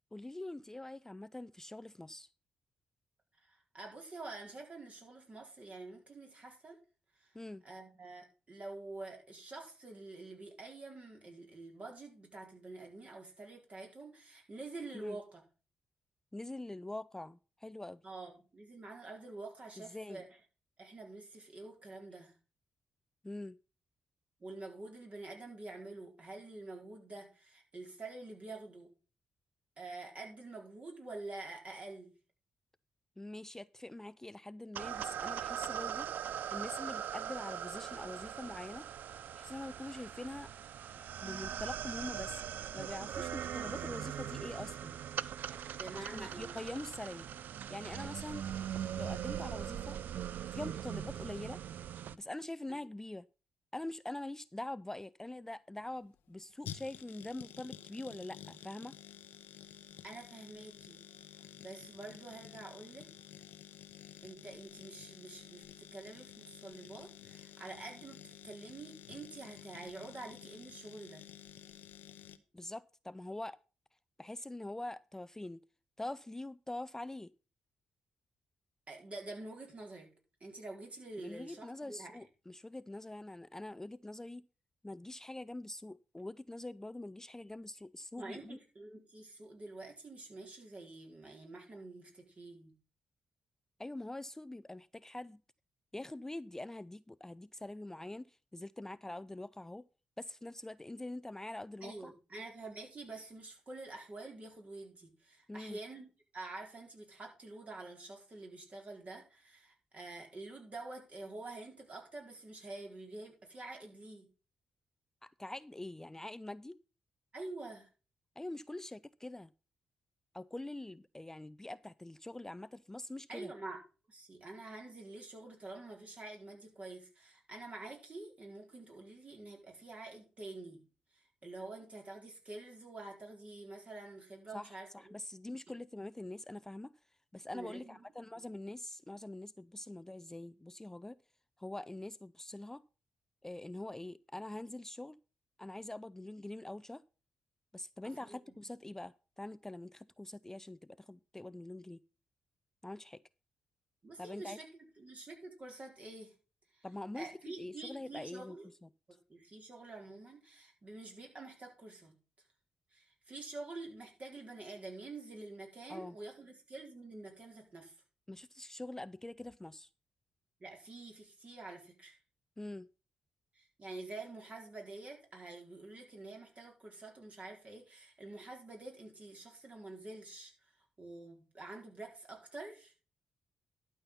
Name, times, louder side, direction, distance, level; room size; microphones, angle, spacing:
voice 1, 0.1-2.3 7.3-7.6 14.9-15.2 16.3-18.0 19.9-20.2 23.2-23.6 33.2-36.1 36.5-38.9 39.3-40.5 41.2-42.4 42.7-45.0 45.9-47.4 47.7-48.5 49.0-50.0 50.5-51.6 52.1-53.3 53.7-59.0 72.5-73.6 74.2-75.6 76.0-77.3 81.2-84.4 84.8-88.6 93.8-95.4 95.9-99.9 100.2-102.1 105.5-105.8 115.2-116.8 118.4-119.5 120.3-123.5 134.5-136.9 137.3-141.2 141.6-142.8 143.4-145.2 145.6-147.0 147.7-152.0 152.8-153.2 154.2-154.6 156.8-157.3 157.6-158.6 158.8-158.9 165.9-166.2 168.3-169.9 172.6-172.9, left 1 dB, 15° left, 0.4 m, -44 dB
voice 2, 3.3-6.8 7.2-7.4 7.6-15.4 18.0-20.4 20.8-22.3 24.4-28.9 29.8-32.2 45.8-46.6 52.7-52.8 60.0-61.0 61.6-63.1 64.2-71.2 78.9-80.1 80.4-82.2 88.2-92.7 101.8-106.1 106.3-114.3 117.3-117.9 123.3-123.8 124.1-130.8 131.1-135.2 137.5-138.0 138.4-138.5 148.0-148.4 154.0-156.3 156.7-156.9 157.1-158.7 159.1-162.1 162.9-168.0 170.6-172.2 173.5-180.5 181.0-182.9, right 2 dB, 45° right, 4.3 m, -48 dB
sound 1, 34.8-52.2, right 9 dB, 65° right, 0.4 m, -41 dB
sound 2, 55.8-72.4, left 10 dB, 75° left, 0.7 m, -52 dB
12.0 x 5.7 x 5.6 m
hypercardioid pair, 40°, 3 cm